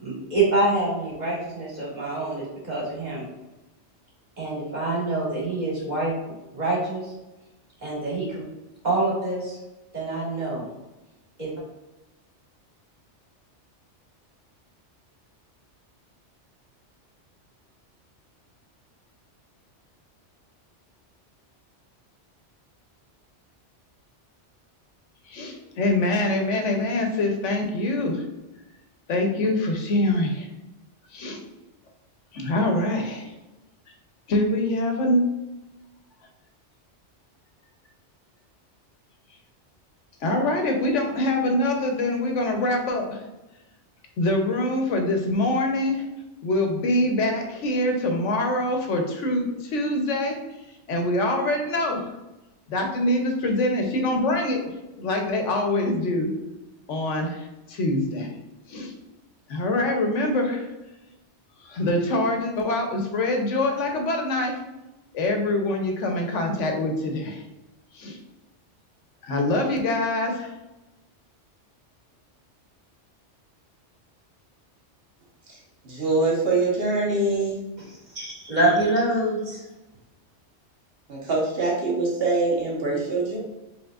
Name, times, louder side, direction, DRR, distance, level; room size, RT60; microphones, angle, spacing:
voice 1, 0.0-3.2 4.4-6.1 6.5-7.1 7.8-8.4 8.8-9.6 9.9-10.7 11.4-11.5 78.1-79.6, right 2 dB, 40° right, -5 dB, 1.7 m, -25 dB
voice 2, 25.3-28.2 29.1-30.5 31.1-31.4 32.3-33.3 34.3-35.2 40.2-43.2 44.2-46.1 46.4-50.4 50.9-52.0 52.7-54.6 55.0-56.3 56.9-58.3 58.7-58.9 59.5-60.7 61.6-64.6 65.1-67.4 67.9-68.2 69.2-70.5, left 1 dB, 90° left, 3 dB, 1.1 m, -24 dB
voice 3, 75.8-77.5 81.1-83.4, right 2 dB, 55° right, -2 dB, 1.3 m, -24 dB
5.0 x 3.2 x 2.4 m, 1.0 s
omnidirectional pair, 1.2 m